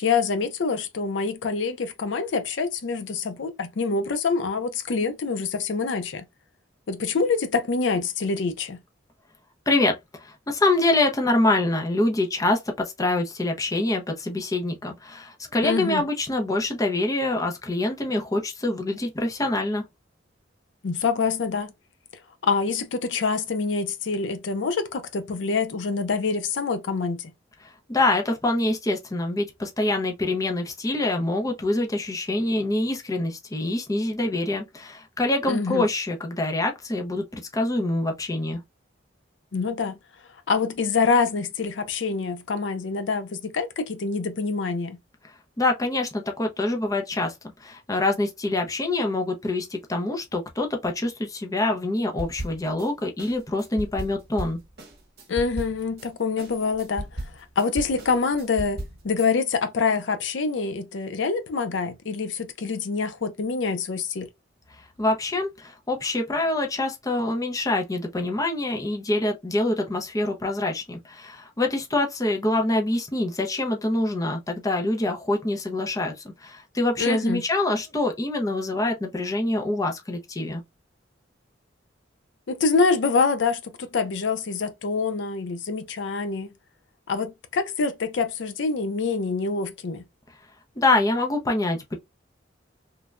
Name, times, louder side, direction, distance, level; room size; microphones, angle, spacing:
voice 1, 0.0-6.2 6.9-8.8 15.6-16.1 20.8-21.7 22.4-27.3 35.5-35.9 39.5-40.0 40.5-45.0 55.3-64.3 77.0-77.4 82.5-86.5 87.1-90.0, left 4 dB, 70° left, 0.5 m, -26 dB
voice 2, 9.7-19.8 27.6-38.6 45.6-54.6 65.0-80.6 90.8-92.0, left 2 dB, 20° left, 0.5 m, -25 dB
sound 1, 52.2-52.9 53.2-56.1 56.4-59.3, right 1 dB, 55° right, 0.9 m, -36 dB
3.1 x 2.1 x 2.3 m
head